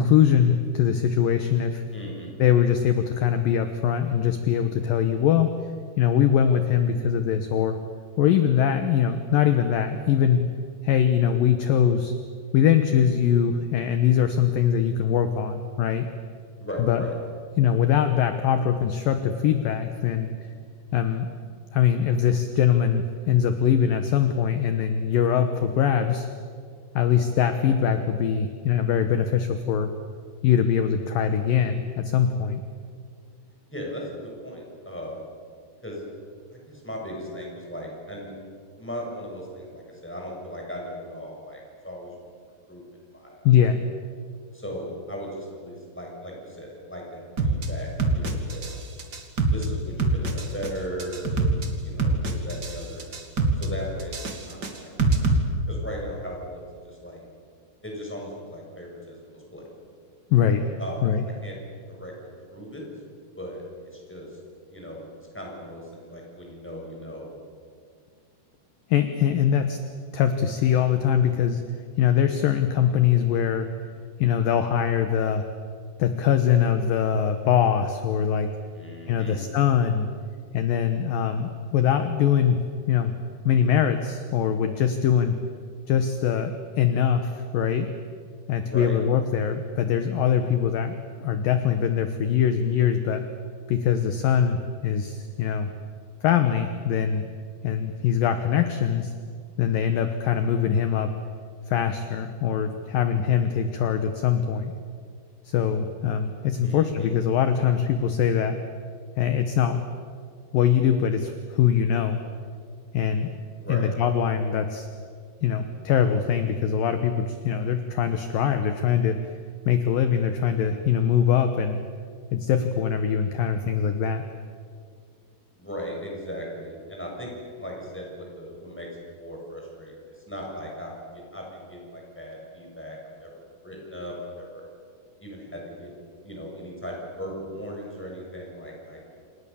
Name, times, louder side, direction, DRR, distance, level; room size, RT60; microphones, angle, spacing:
voice 1, 0.0-1.8 2.4-5.5 6.0-7.8 8.2-10.4 10.8-12.1 12.5-16.1 16.8-17.0 17.6-20.3 20.9-21.3 21.7-26.3 26.9-29.9 30.4-32.6 43.4-43.8 60.3-60.6 61.0-61.2 68.9-69.8 70.1-71.6 72.0-73.7 74.2-75.4 76.0-78.5 79.1-80.1 80.5-82.6 82.9-83.1 83.4-85.4 85.9-87.9 88.5-93.2 93.7-95.7 96.2-97.2 97.6-99.1 99.6-101.1 101.7-104.7 105.4-108.6 109.2-109.8 110.5-112.2 112.9-113.3 113.7-114.9 115.4-119.2 119.7-121.8 122.3-124.2, left 8 dB, 65° left, 8 dB, 2.6 m, -22 dB
voice 2, 1.9-2.3 16.6-17.1 33.7-35.3 35.8-36.0 36.5-38.3 38.8-42.1 42.7-42.8 43.1-43.5 44.5-48.8 49.5-53.0 53.5-55.0 55.7-57.2 57.8-59.8 60.8-61.1 61.4-61.6 61.9-62.8 63.4-64.4 64.7-67.2 78.7-79.4 88.6-89.0 106.6-107.1 113.6-113.9 125.6-127.3 127.5-128.9 129.2-130.9 131.3-133.3 133.6-134.6 135.2-135.9 136.2-139.0, equal, 5° left, -2 dB, 6.7 m, -37 dB
sound 1, 47.4-47.7 48.0-48.7 49.0-49.7 50.0-50.7 51.0-51.7 52.0-52.7 53.0-53.7 54.0-55.4, right 3 dB, 30° right, 2.2 m, -23 dB
29.0 x 27.5 x 7.2 m, 2.1 s
omnidirectional pair, 4.8 m